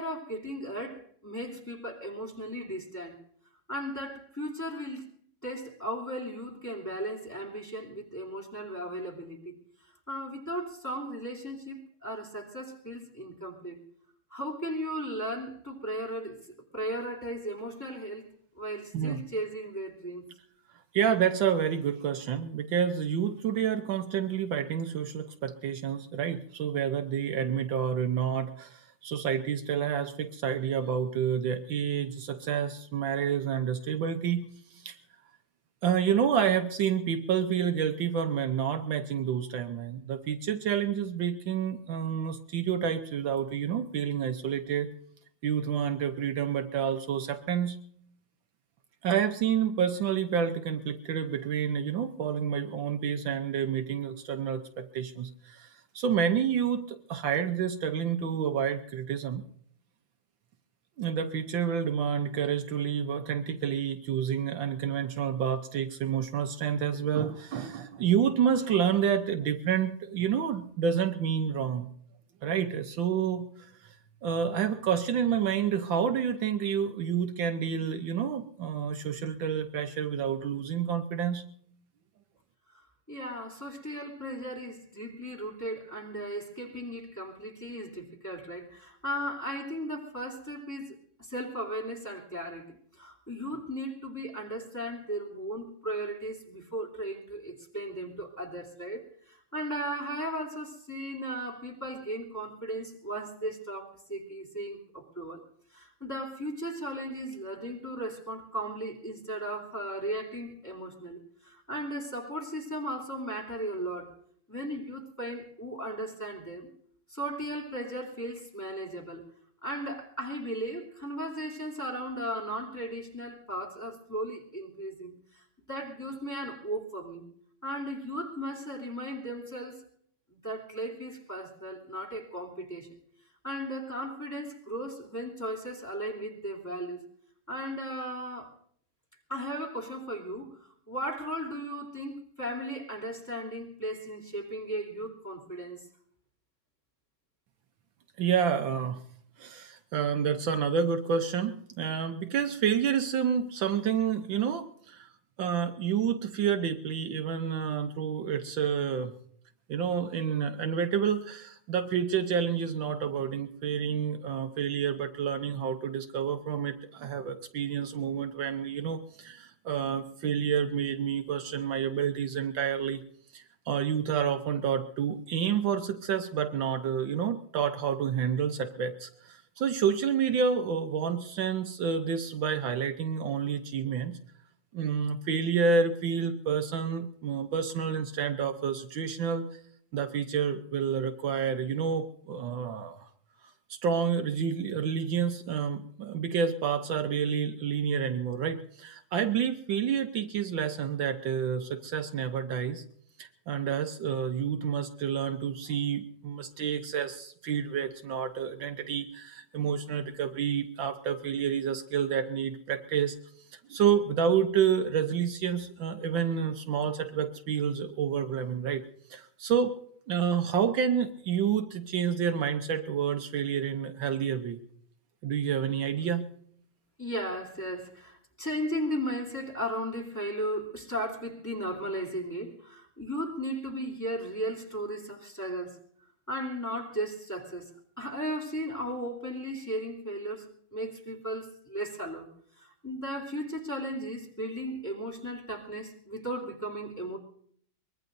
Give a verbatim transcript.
of getting hurt makes people emotionally distant, and that future will test how well youth can balance ambition with emotional availability. Uh, without strong relationship, our success feels incomplete. How can you learn to prioritize, prioritize emotional health while still Hmm. chasing their dreams? Yeah, that's a very good question because youth today are constantly fighting social expectations, right? So whether they admit or not, society still has fixed idea about uh, their age, success, marriage, and stability. Uh, you know, I have seen people feel guilty for ma- not matching those timelines. The future challenge is breaking um, stereotypes without, you know, feeling isolated. Youth want uh, freedom, but also acceptance. I have seen personally felt conflicted between you know following my own pace and uh, meeting external expectations. So many youth hide their struggling to avoid criticism. And the future will demand courage to live authentically. Choosing unconventional paths takes emotional strength as well. Youth must learn that different, you know, doesn't mean wrong, right? So, uh, I have a question in my mind. How do you think you youth can deal, you know, uh, social pressure without losing confidence? Yeah, social pressure is deeply rooted and uh, escaping it completely is difficult, right? Uh, I think the first step is self awareness and clarity. Youth need to be understand their own priorities before trying to explain them to others, right? And uh, I have also seen uh, people gain confidence once they stop seeking, seeking approval. The future challenge is learning to respond calmly instead of uh, reacting emotionally. And the support system also matter a lot. When youth find who understand them, social pressure feels manageable. And I believe conversations around uh, non-traditional paths are slowly increasing. That gives me an hope for me. And youth must remind themselves that life is personal, not a competition. And uh, confidence grows when choices align with their values. And uh, I have a question for you. What role do you think family understanding plays in shaping a youth confidence? Yeah, uh, um, that's another good question. Um, because failure is um, something you know, uh, youth fear deeply, even uh, through its uh, you know, in inevitable. The future challenge is not avoiding fearing uh, failure, but learning how to discover from it. I have experienced a moment when you know, uh, failure made me question my abilities entirely. Uh, youth are often taught to aim for success, but not, uh, you know, taught how to handle setbacks. So social media uh, wants sense uh, this by highlighting only achievements. Mm, failure feel person uh, personal instead of uh, situational. The future will require, you know, uh, strong regi- religions um, because paths are really linear anymore, right? I believe failure teaches lesson that uh, success never dies, and as uh, youth must learn to see mistakes as feedbacks, not uh, identity. Emotional recovery after failure is a skill that need practice. So without uh, resilience, uh, even small setbacks feels overwhelming, right? So uh, how can youth change their mindset towards failure in a healthier way? Do you have any idea? Yes, yes. Changing the mindset around the failure starts with the normalizing it. Youth need to be hear real stories of struggles and not just success. I have seen how openly sharing failures makes people less alone. The future challenge is building emotional toughness without becoming emo-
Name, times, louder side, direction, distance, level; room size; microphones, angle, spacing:
voice 1, 0.0-3.2 3.7-5.1 5.4-9.6 10.1-13.8 14.3-16.4 16.7-20.3 82.7-82.8 83.1-105.4 105.7-114.1 114.5-116.7 117.1-119.3 119.6-127.3 127.6-129.8 130.3-132.9 133.4-137.1 137.5-138.5 139.3-145.8 227.0-235.8 236.3-237.7 238.0-242.3 242.6-247.2, right 1 dB, 10° left, 2.8 m, -36 dB
voice 2, 20.9-34.5 34.7-34.9 35.8-44.9 45.4-47.8 49.0-55.7 55.9-59.4 61.0-71.9 72.4-73.5 73.8-73.9 74.2-81.4 148.2-149.0 149.4-155.1 155.4-159.1 159.7-173.0 173.3-184.2 184.7-189.6 189.9-193.0 193.8-202.8 203.2-213.1 213.7-218.8 219.1-219.7 220.1-224.6 225.2-226.3, right 8 dB, 70° right, 1.6 m, -29 dB
23.5 x 21.5 x 2.6 m
omnidirectional pair, 2.2 m